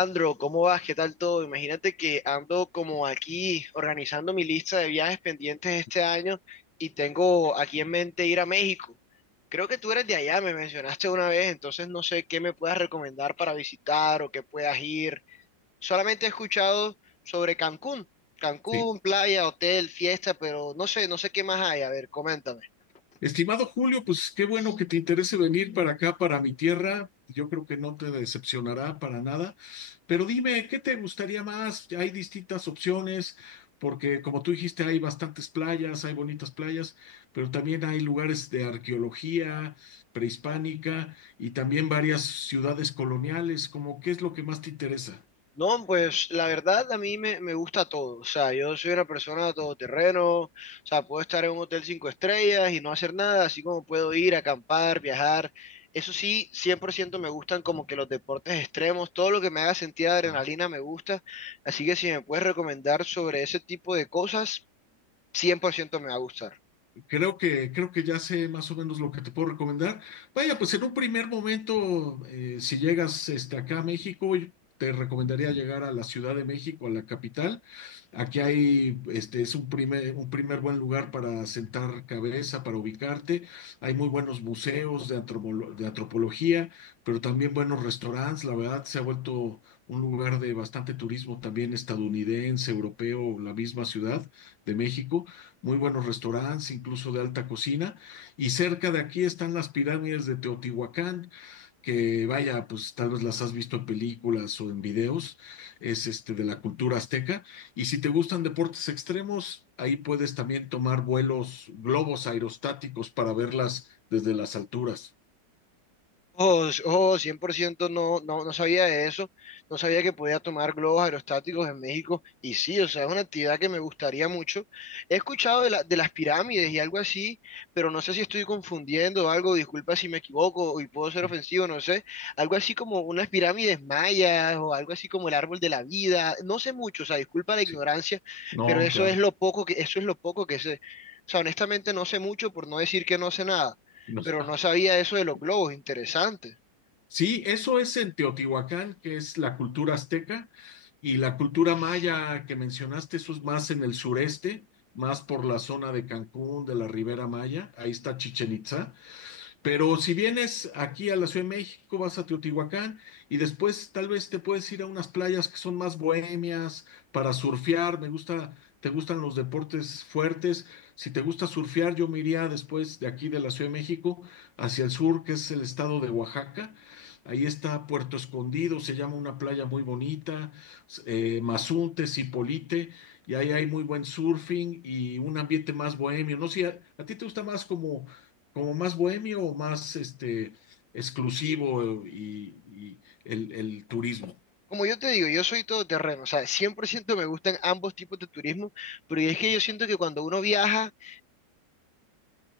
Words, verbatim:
Andro, ¿cómo vas? ¿Qué tal todo? Imagínate que ando como aquí organizando mi lista de viajes pendientes este año y tengo aquí en mente ir a México. Creo que tú eres de allá, me mencionaste una vez, entonces no sé qué me puedas recomendar para visitar o que puedas ir. Solamente he escuchado sobre Cancún. Sí. Cancún, playa, hotel, fiesta, pero no sé, no sé qué más hay. A ver, coméntame. Estimado Julio, pues qué bueno que te interese venir para acá, para mi tierra. Yo creo que no te decepcionará para nada. Pero dime, ¿qué te gustaría más? Hay distintas opciones, porque como tú dijiste, hay bastantes playas, hay bonitas playas, pero también hay lugares de arqueología prehispánica y también varias ciudades coloniales. Como, ¿qué es lo que más te interesa? No, pues la verdad a mí me, me gusta todo. O sea, yo soy una persona todoterreno. O sea, puedo estar en un hotel cinco estrellas y no hacer nada, así como puedo ir, acampar, viajar. Eso sí, cien por ciento me gustan como que los deportes extremos, todo lo que me haga sentir adrenalina me gusta. Así que si me puedes recomendar sobre ese tipo de cosas, cien por ciento me va a gustar. Creo que, creo que ya sé más o menos lo que te puedo recomendar. Vaya, pues en un primer momento, eh, si llegas este, acá a México, y te recomendaría llegar a la Ciudad de México, a la capital. Aquí hay, este, es un primer, un primer buen lugar para sentar cabeza, para ubicarte. Hay muy buenos museos de, antropolo- de antropología, pero también buenos restaurantes. La verdad, se ha vuelto un lugar de bastante turismo también estadounidense, europeo, la misma Ciudad de México. Muy buenos restaurantes, incluso de alta cocina. Y cerca de aquí están las pirámides de Teotihuacán, que vaya, pues tal vez las has visto en películas o en videos, es este de la cultura azteca. Y si te gustan deportes extremos, ahí puedes también tomar vuelos, globos aerostáticos para verlas desde las alturas. Oh, s- oh, cien por ciento no, no, no sabía de eso. No sabía que podía tomar globos aerostáticos en México. Y sí, o sea, es una actividad que me gustaría mucho. He escuchado de, la- de las pirámides y algo así, pero no sé si estoy confundiendo algo. Disculpa si me equivoco y puedo ser ofensivo, no sé. Algo así como unas pirámides mayas o algo así como el árbol de la vida. No sé mucho, o sea, disculpa la Sí. ignorancia, pero No, eso es claro. lo poco que, eso es lo poco que sé. O sea, honestamente no sé mucho por no decir que no sé nada, No. pero no sabía eso de los globos. Interesante. Sí, eso es en Teotihuacán, que es la cultura azteca, y la cultura maya que mencionaste, eso es más en el sureste, más por la zona de Cancún, de la Ribera Maya, ahí está Chichen Itza. Pero si vienes aquí a la Ciudad de México, vas a Teotihuacán y después tal vez te puedes ir a unas playas que son más bohemias para surfear. Me gusta, te gustan los deportes fuertes. Si te gusta surfear, yo me iría después de aquí de la Ciudad de México hacia el sur, que es el estado de Oaxaca. Ahí está Puerto Escondido, se llama una playa muy bonita, eh, Mazunte, Zipolite, y ahí hay muy buen surfing y un ambiente más bohemio. No sé, ¿a, a ti te gusta más como como más bohemio o más este exclusivo y, y el, el turismo? Como yo te digo, yo soy todoterreno, o sea, cien por ciento me gustan ambos tipos de turismo, pero es que yo siento que cuando uno viaja,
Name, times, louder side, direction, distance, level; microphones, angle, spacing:
voice 1, 0.0-8.9 9.5-15.4 15.8-16.9 17.3-18.0 18.4-22.6 45.6-64.6 65.3-66.6 116.4-146.5 151.9-152.0 194.7-198.1 198.3-201.2, left 5 dB, 10° left, 0.5 m, -27 dB
voice 2, 23.2-45.2 60.3-60.4 67.1-74.5 74.8-115.1 137.7-137.8 138.5-139.2 144.1-144.5 147.1-154.7 155.0-188.2 188.6-190.6 190.9-193.0 193.3-194.4, left 8 dB, 90° left, 1.9 m, -29 dB
omnidirectional pair, 1.9 m